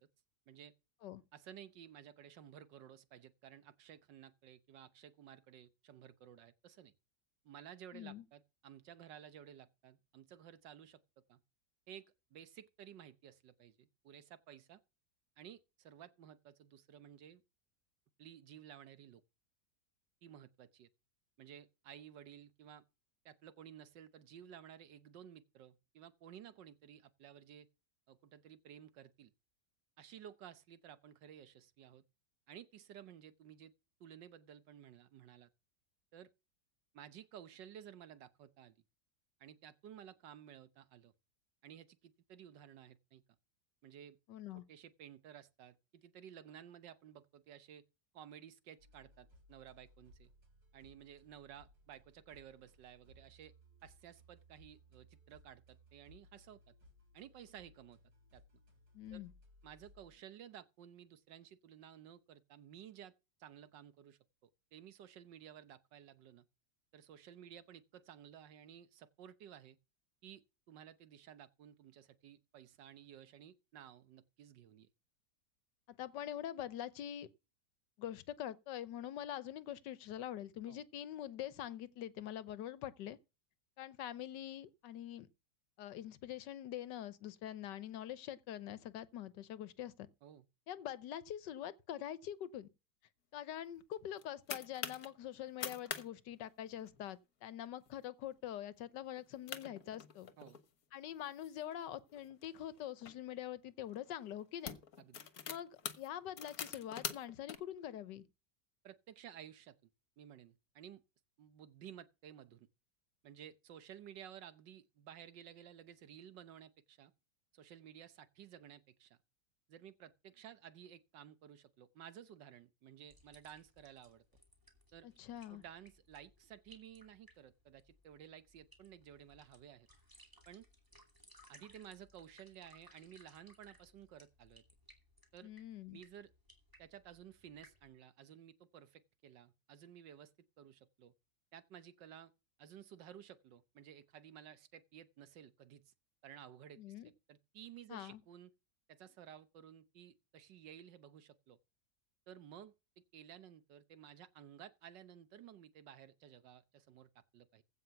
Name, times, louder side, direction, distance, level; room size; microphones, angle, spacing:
voice 1, 1.3-6.9 7.4-11.0 11.3-11.4 11.9-14.8 15.4-17.4 18.2-19.2 20.2-20.9 21.4-22.8 23.2-27.7 28.1-29.3 30.0-32.0 32.5-33.7 34.0-35.5 36.1-36.3 36.9-38.8 39.4-41.1 41.6-43.2 43.8-44.2 44.5-47.8 48.1-50.3 50.7-53.5 53.8-56.7 57.1-58.0 58.3-58.4 59.1-59.2 59.6-63.1 63.4-66.4 66.9-69.8 70.2-74.9 80.7-80.8 90.2-90.4 100.4-100.6 105.0-105.2 108.8-109.9 110.2-111.0 111.4-112.7 113.2-117.1 117.5-119.2 119.7-124.2 124.9-125.1 125.5-129.9 130.5-130.7 131.5-134.6 135.3-135.5 135.9-136.3 136.8-141.1 141.5-142.3 142.6-145.9 146.2-146.8 147.3-148.5 148.9-151.6 152.3-157.6, right 10 dB, 85° right, 1.6 m, -55 dB
voice 2, 7.9-8.2 44.3-44.6 58.9-59.3 76.0-77.3 78.0-83.2 83.8-85.3 85.8-90.1 90.7-92.7 93.3-100.3 100.9-104.8 105.5-108.2 125.0-125.6 135.4-136.0 146.8-147.1 147.9-148.2, left 11 dB, 80° left, 1.5 m, -45 dB
sound 1, 48.8-60.2, equal, 60° right, 4.3 m, -64 dB
sound 2, 93.9-95.1 95.5-96.1 96.3-96.4 96.8-97.1 97.7-97.9 98.4-98.5 99.2-99.3 99.5-100.7 101.3-103.1 103.9-104.1 104.4-107.6, left 7 dB, 60° left, 1.6 m, -45 dB
sound 3, 123.1-137.9, equal, 10° right, 2.6 m, -65 dB
15.5 x 5.7 x 5.8 m
omnidirectional pair, 1.9 m